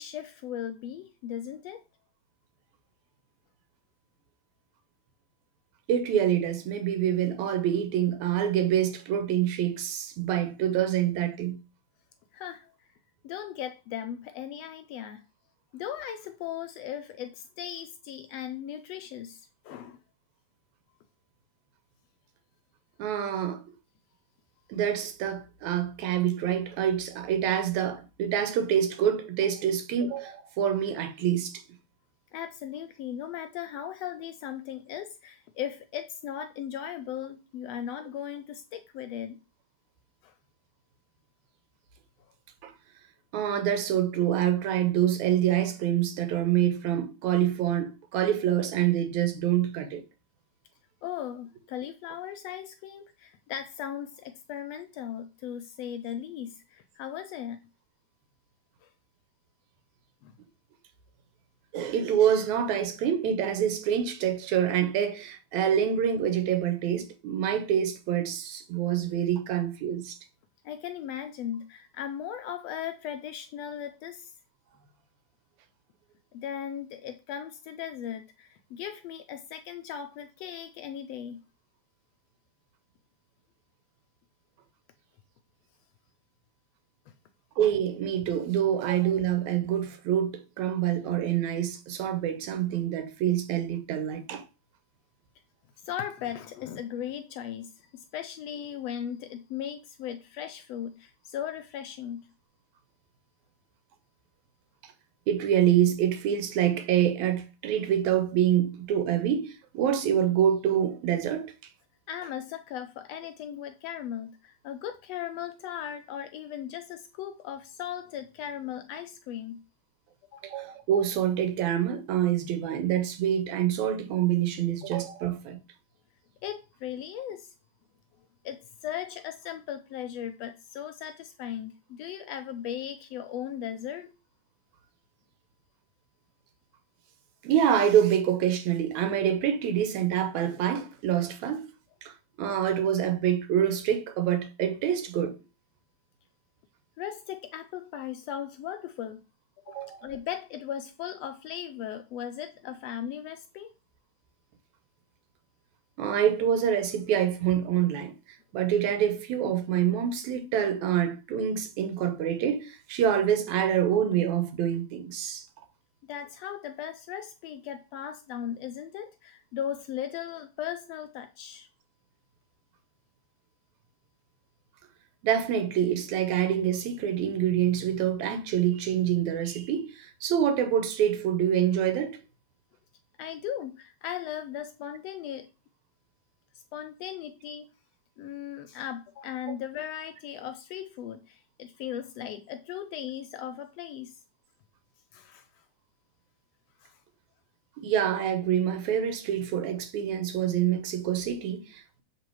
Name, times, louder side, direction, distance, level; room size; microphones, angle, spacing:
voice 1, 0.0-1.8 12.3-12.7 13.2-15.2 15.7-20.0 29.4-29.5 32.3-39.4 40.2-40.3 51.0-57.7 58.8-58.9 60.2-60.3 70.6-74.3 76.3-81.4 88.6-88.7 95.8-102.3 112.1-119.6 120.3-120.5 126.4-127.5 128.4-134.1 147.0-149.2 149.7-153.7 166.1-171.7 183.2-185.5 186.7-187.7 188.2-194.2 195.1-195.5 196.8-197.0, left 10 dB, 75° left, 1.6 m, -37 dB
voice 2, 5.9-11.6 23.0-23.6 24.7-31.6 42.6-42.7 43.3-50.0 61.7-70.2 87.6-94.4 104.8-104.9 105.3-111.5 120.4-125.6 137.4-141.7 142.0-145.4 149.7-150.0 156.0-158.1 158.5-165.5 175.2-182.2 197.8-202.0, right 10 dB, 80° right, 2.3 m, -26 dB
7.3 x 3.7 x 4.6 m
omnidirectional pair, 3.3 m